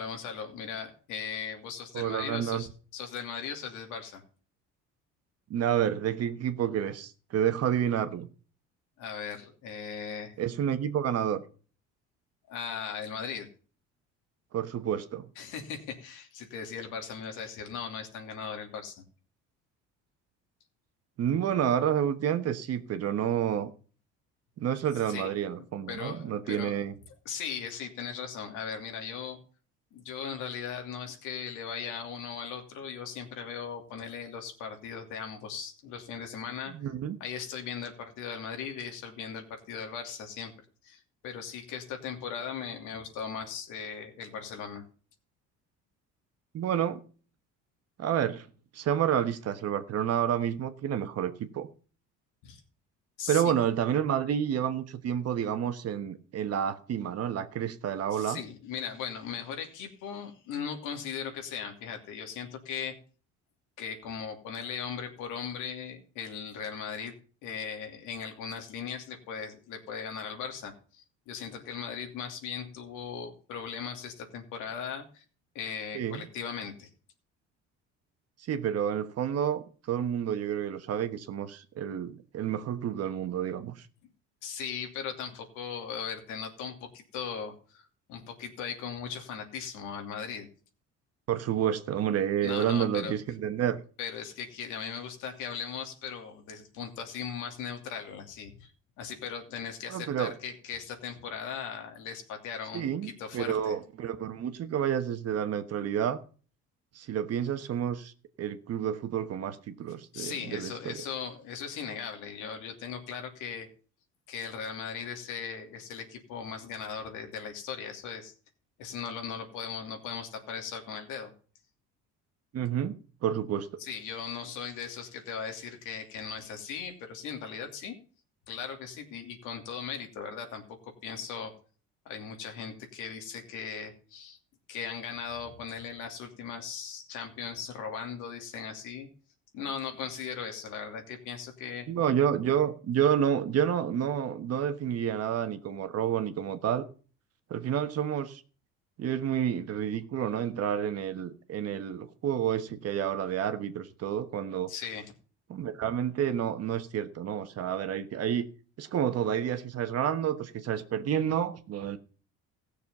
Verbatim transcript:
Hola, Gonzalo, mira, eh, ¿vos sos del Hola, Madrid o sos, Brandon. sos del Madrid o sos del Barça? No, a ver, ¿de qué equipo crees? Te dejo adivinarlo. A ver, eh, Es un equipo ganador, ah, el Madrid. por supuesto. Si te decía el Barça me ibas a decir, no, no es tan ganador el Barça. Bueno, ahora últimamente sí, pero no, no es el Real Madrid en Sí, el fondo, ¿no? pero, No pero, tiene. sí, sí, tenés razón. A ver, mira, yo, yo en realidad no es que le vaya a uno o al otro, yo siempre veo ponerle los partidos de ambos los fines de semana. Ujú. Ahí estoy viendo el partido del Madrid y estoy viendo el partido del Barça siempre. Pero sí que esta temporada me, me ha gustado más eh, el Barcelona. Bueno, a ver, seamos realistas, el Barcelona ahora mismo tiene mejor equipo. Pero bueno, Sí, el- también el Madrid lleva mucho tiempo, digamos, en, en la cima, ¿no? En la cresta de la ola. sí, mira, bueno, mejor equipo no considero que sean, fíjate, yo siento que que como ponerle hombre por hombre, el Real Madrid eh, en algunas líneas le puede, le puede ganar al Barça. Yo siento que el Madrid más bien tuvo problemas esta temporada eh, Sí. colectivamente. Sí, pero en el fondo todo el mundo yo creo que lo sabe que somos el, el mejor club del mundo, digamos. Sí, pero tampoco, a ver, te noto un poquito, un poquito ahí con mucho fanatismo al Madrid. Por supuesto, hombre, eh, No, no, Brandon, lo pero, tienes que entender. pero es que quiere- a mí me gusta que hablemos, pero desde el punto así más neutral, así, así, pero tenés que Bueno, aceptar pero que, que esta temporada les patearon un sí, poquito fuerte. pero, pero por mucho que vayas desde la neutralidad, si lo piensas, somos el club de fútbol con más títulos de, Sí, de la eso, historia. eso, eso es innegable. Yo, yo tengo claro que, que el Real Madrid es, eh, es el equipo más ganador de, de la historia. Eso es, eso no lo, no lo podemos, no podemos tapar el sol con el dedo. Ujú, por supuesto. Sí, yo no soy de esos que te va a decir que, que no es así, pero sí, en realidad sí, claro que sí, y, y con todo mérito, ¿verdad? Tampoco pienso, hay mucha gente que dice que, que han ganado, ponerle las últimas Champions robando, dicen así. No, no considero eso, la verdad que pienso que No, yo, yo, yo no, yo no, no, no definiría nada ni como robo ni como tal. Al final somos, yo es muy ridículo, ¿no? Entrar en el, en el juego ese que hay ahora de árbitros y todo, cuando sí, hombre, realmente no, no es cierto, ¿no? O sea, a ver, hay, hay- es como todo, hay días que sales ganando, otros que sales perdiendo. Bueno,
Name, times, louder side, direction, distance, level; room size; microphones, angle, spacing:
voice 1, 0.0-4.2 9.0-10.3 12.5-13.5 15.4-19.0 25.1-26.8 27.2-29.4 29.9-36.7 37.2-40.5 40.8-44.8 52.4-52.6 53.2-53.5 58.1-62.9 63.8-67.1 67.4-75.2 75.5-76.9 84.4-90.5 92.4-93.1 94.0-98.7 99.0-103.8 110.1-113.7 114.3-118.3 118.8-121.3 123.8-127.9 128.5-131.5 132.0-134.4 134.7-139.1 139.5-141.9 154.7-155.1, left 7 dB, 80° left, 2.8 m, -38 dB
voice 2, 1.9-2.6 5.5-8.3 10.4-11.4 14.5-15.3 21.2-23.7 24.6-26.9 36.7-37.2 46.5-47.0 48.0-48.5 48.7-51.7 53.3-58.4 75.9-76.3 78.5-83.7 91.3-93.8 99.9-100.3 102.7-106.2 106.9-108.1 108.4-111.0 122.5-123.7 141.9-146.8 147.5-148.4 149.0-154.7 155.5-158.5 158.8-162.0, right 9 dB, 55° right, 1.3 m, -29 dB
16.0 x 6.8 x 5.4 m
supercardioid pair, 95°, 31 cm